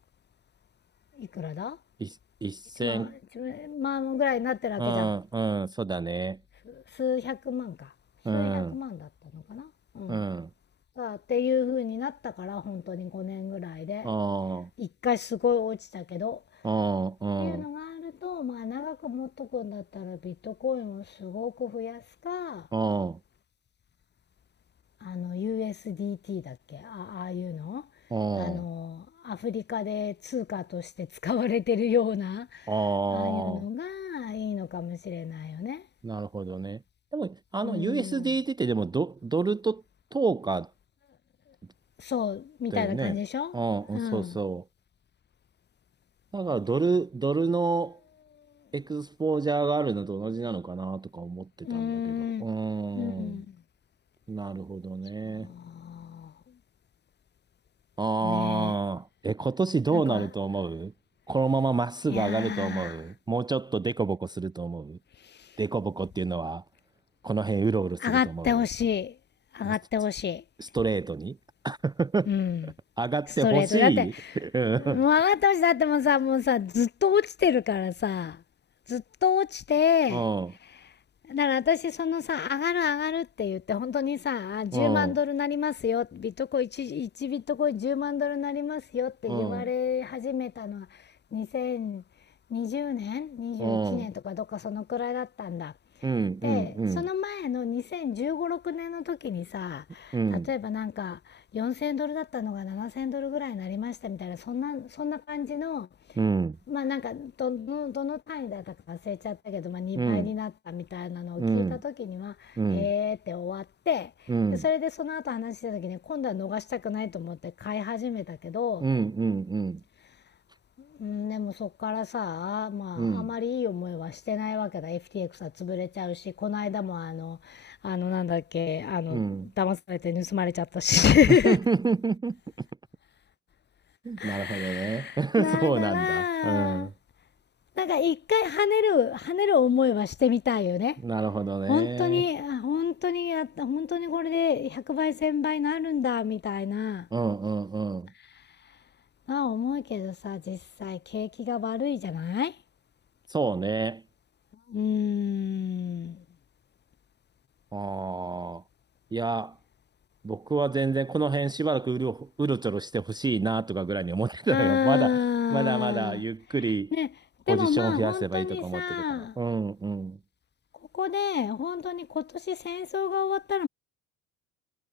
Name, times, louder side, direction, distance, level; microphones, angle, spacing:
voice 1, 1.2-1.8 2.8-5.1 6.7-7.9 8.3-9.7 9.9-10.2 11.0-14.1 14.8-16.4 17.4-22.7 25.0-27.9 28.3-32.7 33.1-35.8 37.6-38.3 42.0-43.6 43.9-44.4 51.6-52.5 52.8-53.5 55.4-56.3 58.2-58.7 59.9-60.3 62.1-63.0 65.4-65.5 68.0-69.2 69.5-70.4 72.3-72.7 73.4-74.1 74.8-78.4 78.9-80.2 81.3-90.9 91.3-92.0 92.5-95.7 96.4-105.9 106.7-114.1 114.5-118.9 121.0-129.3 129.6-131.6 134.2-136.9 137.8-141.0 141.7-147.1 149.3-152.6 154.7-156.2 164.5-166.2 166.9-167.1 167.5-169.4 170.9-173.7, left 8 dB, 25° left, 0.9 m, -29 dB
voice 2, 2.0-3.1 4.8-6.4 8.2-8.8 10.1-10.5 14.0-14.7 16.6-17.6 22.7-23.2 28.1-28.6 32.7-33.7 36.0-36.8 37.1-39.8 40.1-40.7 42.7-43.2 43.5-44.6 46.3-48.0 48.7-53.4 54.3-55.5 58.0-60.9 61.3-65.0 65.6-66.6 67.2-68.6 69.6-69.7 70.6-71.4 71.6-72.3 73.0-74.1 74.4-75.0 80.1-80.5 84.7-85.1 89.3-89.7 93.6-94.1 96.0-97.1 100.1-100.5 106.2-106.6 110.0-110.3 111.4-111.8 112.6-112.9 114.3-114.7 118.8-119.8 123.0-123.3 129.1-129.5 131.3-132.7 134.0-136.9 141.0-142.2 147.1-148.1 153.3-154.0 157.7-158.6 159.1-159.6 160.2-165.2 165.5-166.9 167.5-169.0 169.4-170.2, right 4 dB, 10° right, 0.5 m, -28 dB
hypercardioid pair, 65°, 38 cm